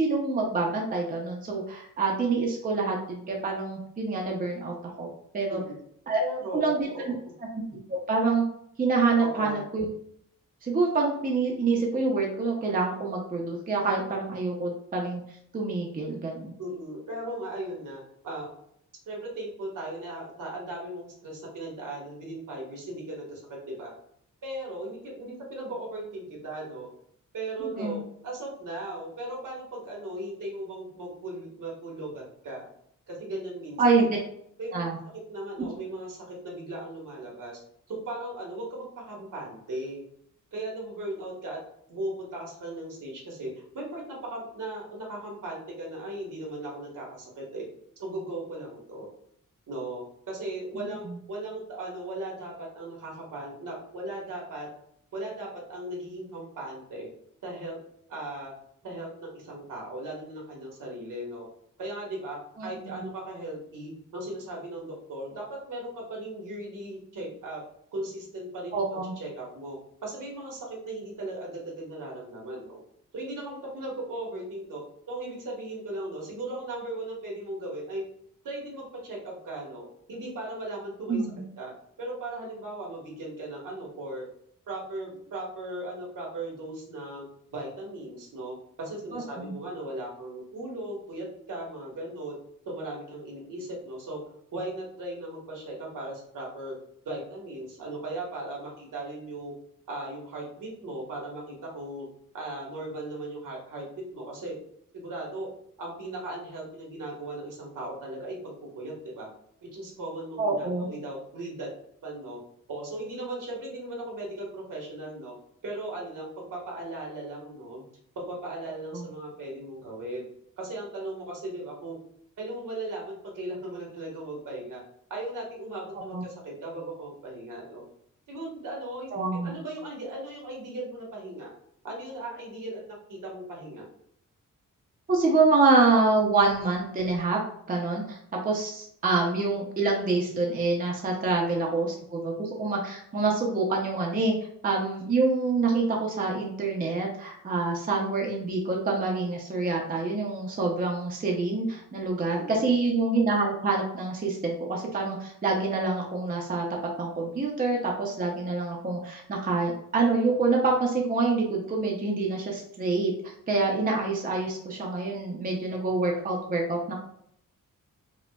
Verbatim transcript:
Sinong magbabantay gano'n. So, ah, tiniis ko lahat 'yun kaya parang 'yun nga na-burnout ako. Pero, ah, kulang din talaga sa sarili ko parang hinahanap-hanap ko 'yung siguro 'pag ini inisip ko 'yung worth ko kailangan kong mag-produce kaya kahit parang ayoko pa ring tumigil gano'n. Mm, pero nga ayun nga, ah, siyempre thankful tayo na sa ang dami mong stress na pinagdaanan within five years hindi ka nagkasakit 'di ba? Pero hindi ki hindi sa pinag-o-overthink kita 'no, pero Mm. 'no, as of now, pero paano 'pag ano hinihintay mo bang mag-full ma-full lobat ka? Kasi ganiyan Ay minsan, hindi may mga na. sakit naman oo, may mga sakit na biglaang lumalabas. So parang ano, huwag kang magpakampante. Kaya nabu-burnout ka at pumupunta ka sa ganiyang stage kasi may part na pakam na nakakampante ka na, "Ay hindi naman ako nagkakasakit, eh, so go-go ko lang 'to." 'No, kasi walang Mm. walang ano, wala dapat ang nakakapan na wala dapat wala dapat ang nagiging kampante sa health, ah, sa health ng isang tao lalo na ng kanyang sarili 'no. Kaya nga 'di ba, kahit Mm. gaano ka ka-healthy, ang sinasabi ng doktor dapat meron ka pa ring yearly check-up, consistent pa rin 'yung Oo. pagche-check-up mo. Kasi may mga sakit na hindi talaga agad-agad nararamdaman 'no. So hindi naman kita pinag-o-overthink 'no, so ang ibig sabihin ko lang 'no, siguro ang number one na puwede mong gawin ay try din magpa-check-up ka 'no, hindi para malaman kung may sakit Mm. ka, pero para halimbawa mabigyan ka ng ano for proper proper ano, proper dose ng vitamins 'no. Kasi sinasabi Mm. mo nga na wala kang tulog, puyat ka, mga gano'n, so marami kang iniisip 'no. So why not try na magpa-check-up para sa proper vitamins, ano kaya para makita rin 'yung, ah, 'yung heartbeat mo para makita kung, ah, normal naman 'yung heart heartbeat mo kasi sigurado ang pinaka-unhealthy na ginagawa ng isang tao talaga ay pagpupuyat 'di ba, which is common mong ginagawa Oo. without with that ano. Oh, so hindi naman siyempre hindi naman ako medical professional 'no, pero ano lang pagpapaalala lang 'no, pagpapaalala lang sa mga puwede mong gawin. Kasi ang tanong mo kasi 'di ba kung kailan mo malalaman 'pag kailangan mo na talagang magpahinga. Ayaw nating umabot na Oo. magkasakit ka bago ka magpahinga 'no. Siguro ano, isipin Oo. ano ba 'yung ide ano 'yung ideal mo na pahinga? Ano 'yung, ah, ideal at nakikita mong pahinga? O siguro mga one month and a half gano'n. Tapos, um, yung ilang days dun, eh, nasa travel ako siguro gusto ko ma masubukan yung ano, eh, um, yung nakita ko sa internet, ah, somewhere in Bicol, Camarines Sur yata yun yung sobrang serene na lugar. Kasi Mm. yun yung hinahanap-hanap ng system ko kasi parang lagi na lang akong nasa tapat ng computer tapos lagi na lang akong naka ano yung ko napapansin ko nga yung likod ko medyo hindi na siya straight. Kaya inaayos-ayos ko siya ngayon medyo nagwo-workout workout na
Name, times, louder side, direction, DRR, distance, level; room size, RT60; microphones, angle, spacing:
voice 1, 0.0-5.1 5.3-5.6 6.1-6.2 6.5-6.9 7.9-8.4 8.8-9.9 10.6-15.2 15.5-16.5 27.7-28.0 33.8-34.2 34.7-35.0 51.1-51.2 62.6-63.0 68.7-69.1 81.1-81.4 89.1-89.5 110.4-110.9 118.9-119.1 126.1-126.2 129.1-129.5 135.1-137.4 137.7-138.2 138.4-144.4 144.6-156.7 157.0-163.1 163.5-166.9, right 3 dB, 25° right, -1 dB, 0.5 m, -26 dB
voice 2, 6.2-7.1 9.2-9.6 16.6-18.5 19.1-23.9 24.4-26.9 27.3-32.7 33.1-34.1 34.6-34.7 35.3-37.6 37.9-40.0 40.5-41.6 41.9-47.7 48.0-49.1 49.7-54.7 55.1-57.1 57.4-57.8 58.1-58.5 58.8-61.5 61.8-67.6 67.9-68.8 69.2-72.8 73.1-74.8 75.1-78.0 78.4-81.2 81.6-81.7 82.0-84.2 84.7-87.2 87.5-92.3 92.6-94.2 94.5-96.7 97.0-99.5 99.9-102.1 102.3-103.8 104.1-104.5 104.9-105.5 105.8-109.3 109.6-111.7 112.0-112.4 112.7-115.3 115.6-117.8 118.1-120.2 120.6-122.0 122.4-124.8 125.1-127.8 128.3-131.5 131.8-132.8 133.1-133.8 141.4-141.7 152.3-152.8, right 1 dB, 75° right, -2 dB, 1.2 m, -37 dB
4.9 x 2.1 x 2.2 m, 0.68 s
wide cardioid pair, 145°, 32 cm